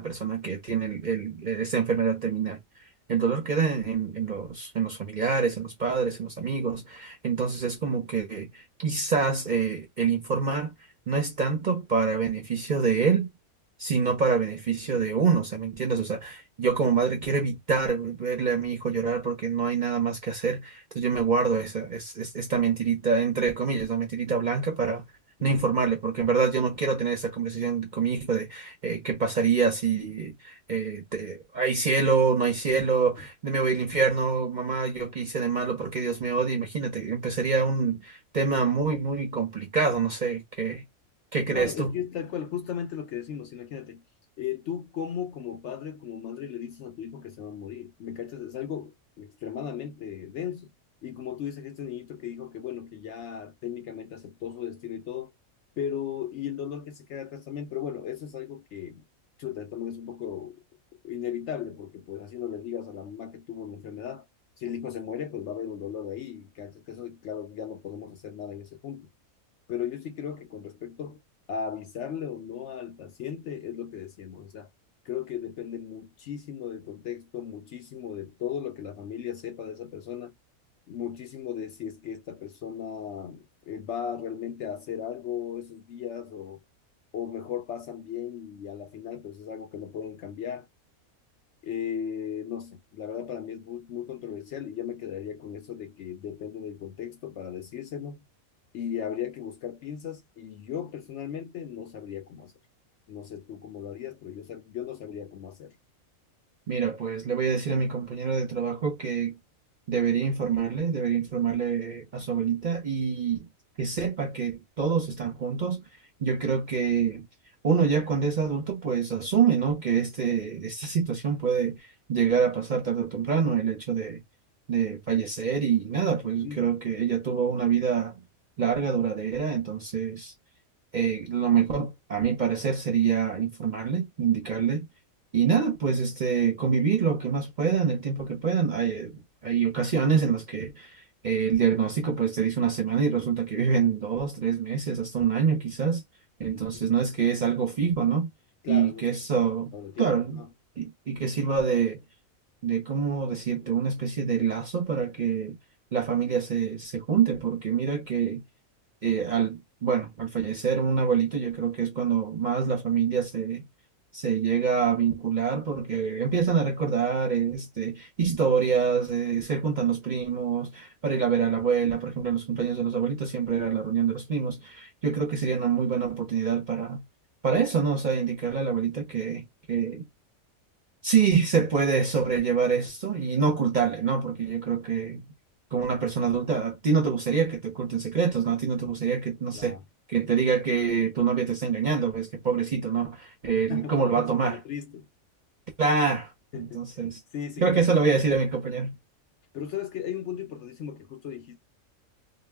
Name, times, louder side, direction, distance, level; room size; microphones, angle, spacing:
voice 1, 0.0-2.6 3.1-10.7 11.1-13.3 13.8-25.0 25.4-40.8 41.3-41.9 106.7-109.3 109.9-113.5 113.8-115.8 116.2-117.3 117.6-121.8 122.1-124.2 124.7-128.1 128.6-130.3 130.9-134.9 135.3-146.0 146.4-148.3 148.7-150.4 150.8-152.0 152.6-155.6 155.9-158.4 159.0-163.7 164.1-177.0 177.4-180.0 181.0-185.3 185.7-189.8 190.1-194.6 195.8-197.2 197.6-198.9, right 6 dB, 45° right, 0.6 m, -26 dB
voice 2, 41.5-44.0 44.4-50.7 51.0-55.3 55.8-59.0 59.4-60.6 61.0-64.3 64.6-69.1 69.7-71.2 71.5-74.7 75.1-80.3 80.9-86.6 87.1-90.7 91.6-98.2 98.7-102.5 103.1-105.8 126.4-126.7 146.4-147.0 148.6-149.0 149.7-150.5 189.5-189.8 193.5-195.1 196.5-196.8 197.3-198.2 199.5-201.6, left 9 dB, 65° left, 0.8 m, -36 dB
2.2 x 2.2 x 3.3 m
omnidirectional pair, 1.5 m